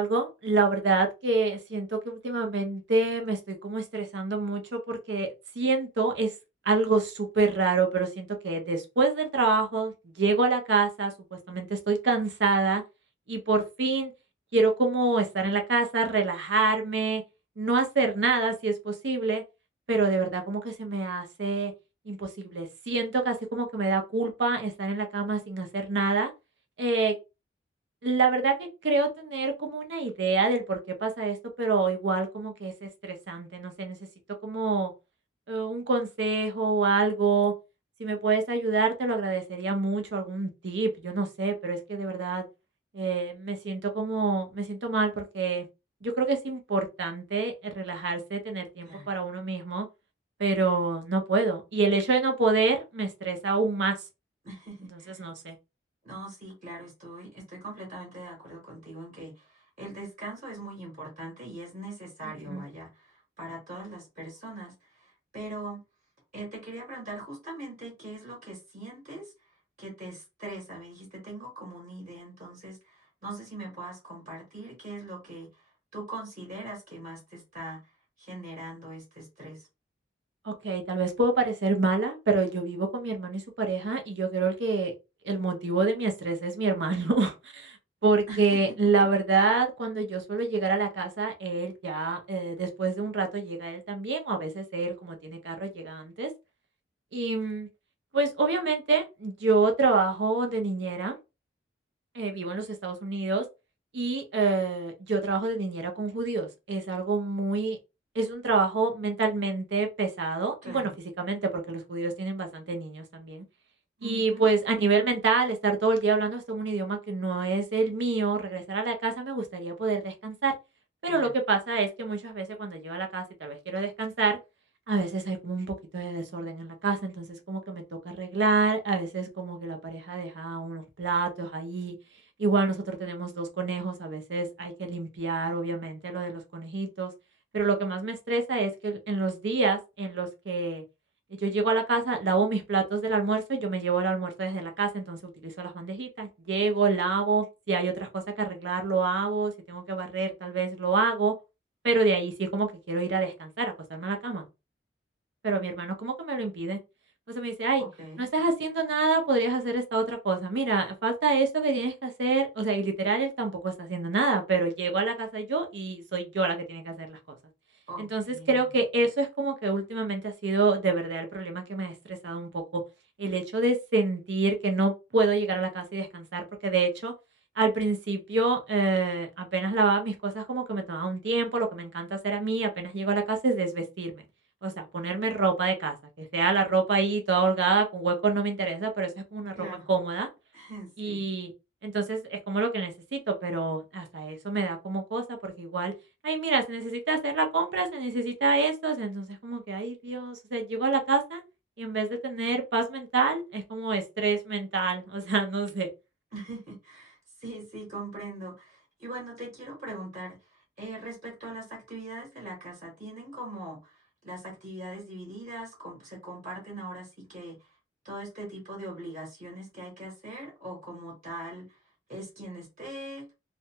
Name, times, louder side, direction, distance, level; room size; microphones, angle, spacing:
voice 1, 0.0-5.3 5.6-6.3 6.7-12.8 13.3-14.1 14.5-17.2 17.6-19.4 19.9-21.7 22.1-26.3 26.8-27.1 28.0-34.0 34.4-34.9 35.5-37.5 38.0-42.5 42.9-45.7 46.0-49.9 50.4-54.0 55.1-55.6 62.5-62.6 80.4-84.9 85.2-87.8 88.0-96.3 97.1-97.7 98.1-101.2 102.1-103.4 103.9-107.8 108.1-110.9 111.2-113.4 114.0-120.5 121.0-124.4 124.9-132.0 132.4-137.1 137.5-140.8 141.3-151.3 151.8-154.5 155.4-156.8 157.3-157.8 158.2-167.2 168.0-172.8 173.2-177.1 177.6-184.2 184.6-189.5 189.9-190.3 191.0-191.5 191.8-195.9 196.2-201.4 201.8-205.9, right 3 dB, 85° right, 0.7 m, -27 dB
voice 2, 54.4-55.3 56.0-64.7 65.0-65.8 66.3-69.3 69.8-75.5 75.9-77.8 78.2-79.6 88.3-89.1 110.6-110.9 114.0-114.5 121.0-121.3 157.8-158.3 167.9-168.6 189.6-189.9 190.5-191.2 206.3-210.4 210.8-213.9 214.2-217.6 218.0-221.7 222.1-223.3, right 2 dB, 45° right, 1.0 m, -41 dB
2.5 x 2.2 x 2.8 m
head